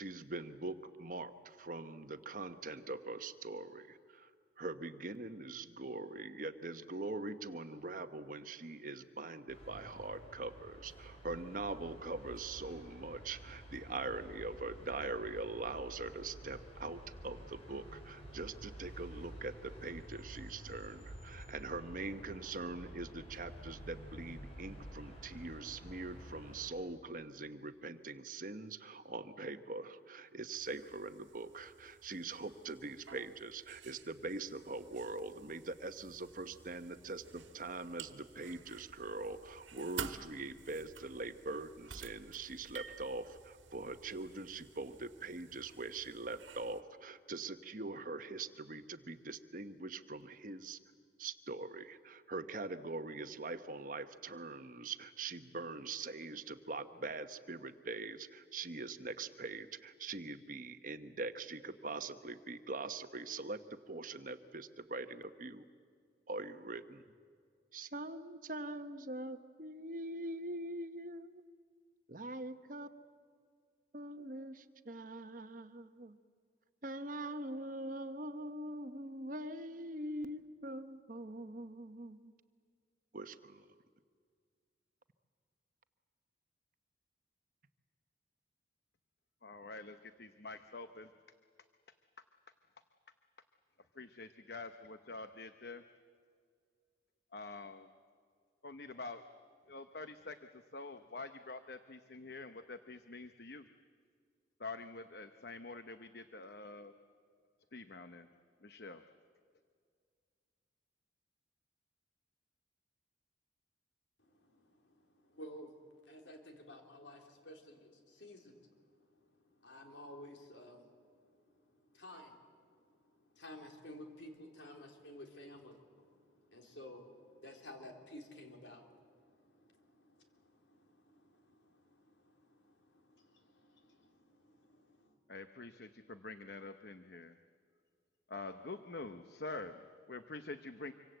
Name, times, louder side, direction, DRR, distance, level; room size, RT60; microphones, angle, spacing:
voice 1, 0.0-4.3 4.6-50.8 51.2-63.6 63.9-65.6 66.3-67.0 67.7-71.4 72.1-72.9 73.9-76.2 76.8-82.3 83.1-83.6, right 2 dB, 45° right, 10 dB, 1.0 m, -43 dB
sound 1, 9.5-26.7, equal, 35° left, 5.0 m, -51 dB
sound 2, 30.5-46.8, right 7 dB, 85° right, 1.5 m, -52 dB
voice 2, 89.4-91.1 94.0-95.8 97.3-97.9 98.6-99.2 99.7-103.7 104.6-106.9 107.7-108.3 108.6-109.0 135.3-137.4 138.3-140.9, left 3 dB, 55° left, 9 dB, 0.9 m, -47 dB
voice 3, 114.2-118.6 119.6-120.9 121.8-122.3 123.3-135.2, left 1 dB, 80° left, 3 dB, 3.7 m, -54 dB
26.0 x 25.0 x 7.9 m, 2.1 s
head